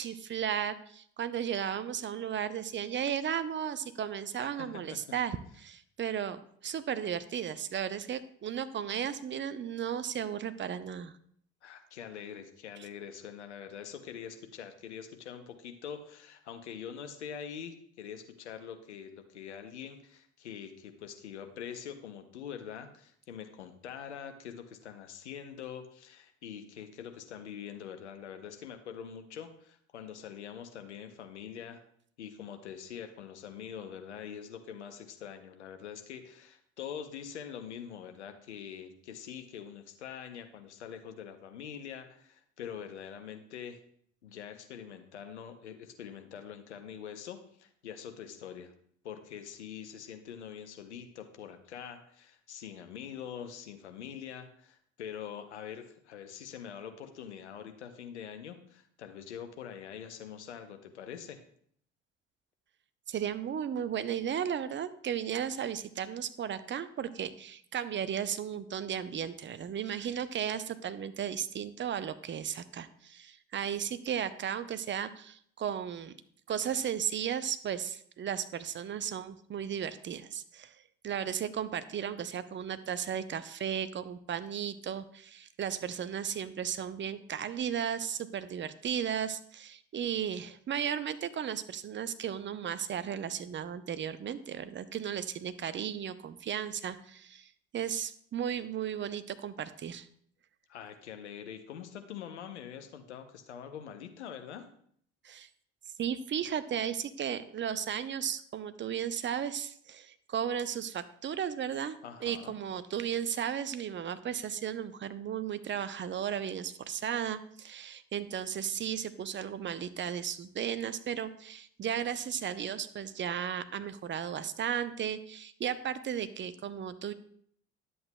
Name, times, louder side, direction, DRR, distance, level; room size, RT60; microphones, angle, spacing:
voice 1, 0.0-11.1 63.1-76.1 76.5-80.7 81.0-97.5 97.7-100.1 105.2-105.5 106.0-112.0 112.2-127.1, right 9 dB, 35° right, 13 dB, 0.6 m, -35 dB
voice 2, 4.4-4.8 11.6-31.8 32.2-43.8 44.2-48.7 49.0-61.4 100.7-104.7 112.0-112.6, left 8 dB, 90° left, 8 dB, 0.7 m, -44 dB
11.0 x 7.8 x 2.2 m, 0.63 s
hypercardioid pair, 55°, 33 cm